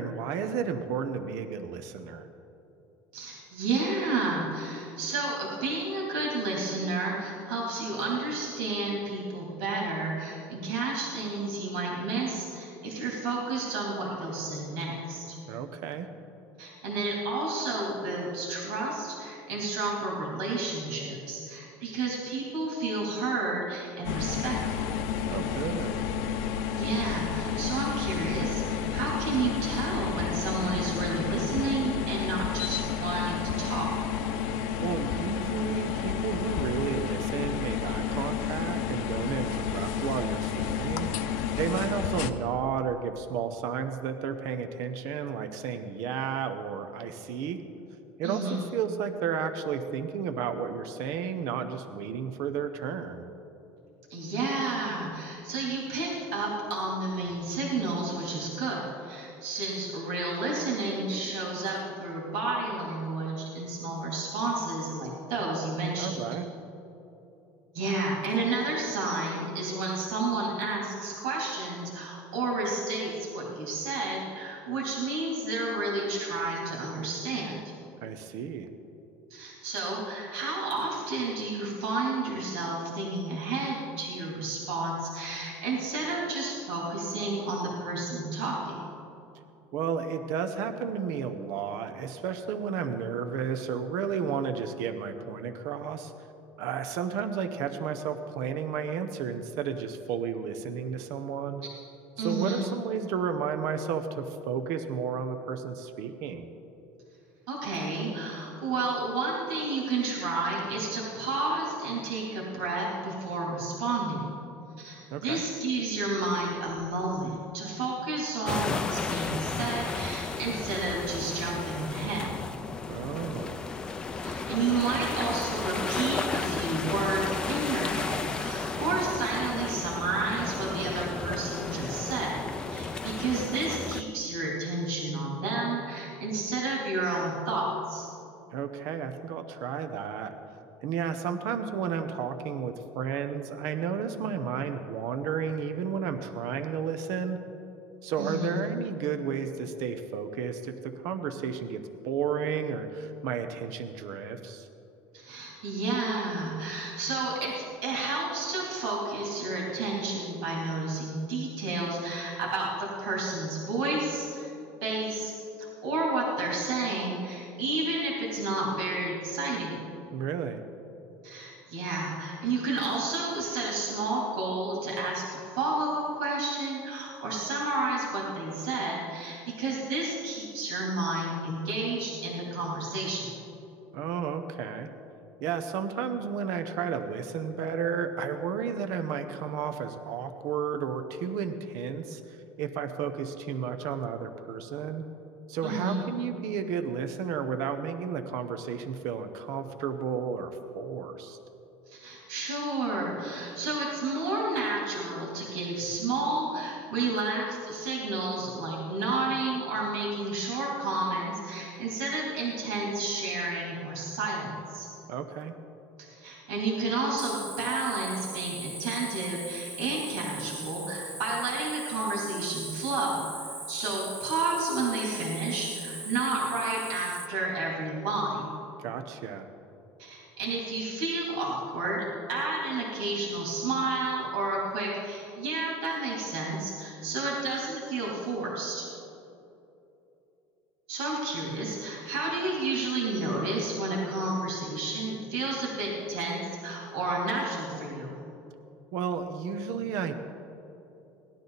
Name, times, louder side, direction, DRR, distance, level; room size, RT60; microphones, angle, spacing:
voice 1, 0.0-2.3 15.5-16.1 25.3-26.0 34.8-47.6 48.2-53.3 66.0-66.5 78.0-78.7 89.7-96.1 96.6-101.6 102.2-106.5 115.1-115.4 122.9-123.6 138.5-140.3 140.8-147.4 148.0-154.7 170.1-170.6 183.9-184.9 185.4-195.0 195.5-201.4 215.1-215.5 228.8-229.5 248.9-250.1, right 7 dB, 65° right, 9 dB, 0.8 m, -32 dB
voice 2, 3.1-15.4 16.6-24.8 26.8-33.9 48.2-48.6 54.1-66.2 67.7-77.7 79.3-88.9 102.2-102.6 107.5-114.4 114.8-122.4 124.2-132.4 132.7-138.1 148.2-148.6 155.1-164.5 164.8-165.3 165.6-169.8 171.2-183.4 195.6-196.0 201.9-214.9 216.0-228.4 230.0-232.0 232.3-238.9 240.9-248.1, right 3 dB, 90° right, -3 dB, 2.9 m, -31 dB
sound 1, 24.0-42.3, left 8 dB, 80° left, 0.7 m, -31 dB
sound 2, 118.4-134.0, left 4 dB, 15° left, 0.4 m, -33 dB
Cricket, 217.2-227.3, right 2 dB, 10° right, 0.8 m, -39 dB
18.5 x 12.0 x 4.0 m, 2.9 s
cardioid pair, 165°, 6 cm